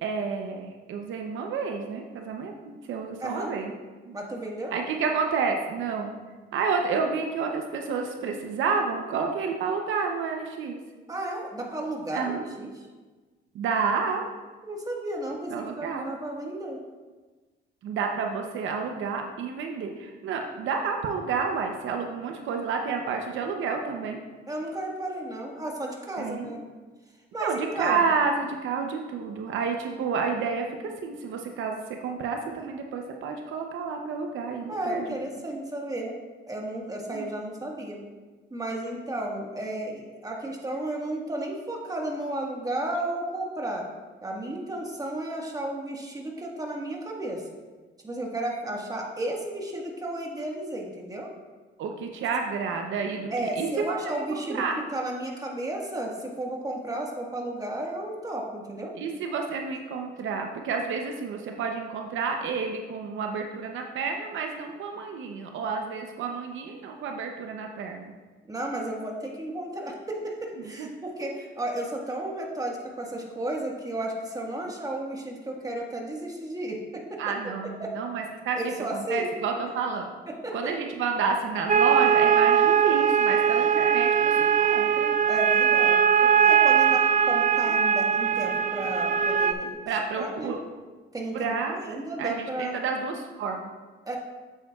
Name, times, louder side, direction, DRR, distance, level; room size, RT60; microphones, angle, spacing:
voice 1, 0.0-2.5 2.9-3.7 4.1-4.2 4.7-6.1 6.5-10.8 12.1-12.4 13.5-14.2 15.5-16.1 17.8-24.2 26.2-26.5 27.4-35.5 37.1-37.3 51.8-53.9 54.5-54.8 58.9-68.1 70.8-70.9 77.2-80.1 80.5-85.1 86.2-86.4 89.9-90.6 91.3-93.7, right 5 dB, 80° right, 3 dB, 0.7 m, -30 dB
voice 2, 3.2-3.6 4.1-4.8 11.1-12.7 14.6-16.8 24.5-26.6 27.3-28.0 34.7-36.2 36.5-38.0 38.5-43.8 44.2-47.4 48.0-51.3 53.3-54.6 54.9-58.9 68.5-77.3 77.8-77.9 78.5-79.3 80.4-80.6 85.3-86.0 86.3-90.6 91.1-92.8 94.1-94.2, right 1 dB, 20° right, 0 dB, 1.5 m, -33 dB
sound 1, 81.7-89.5, right 8 dB, 40° right, 0.5 m, -21 dB
8.2 x 8.1 x 2.4 m, 1.3 s
cardioid pair, 90°, 20 cm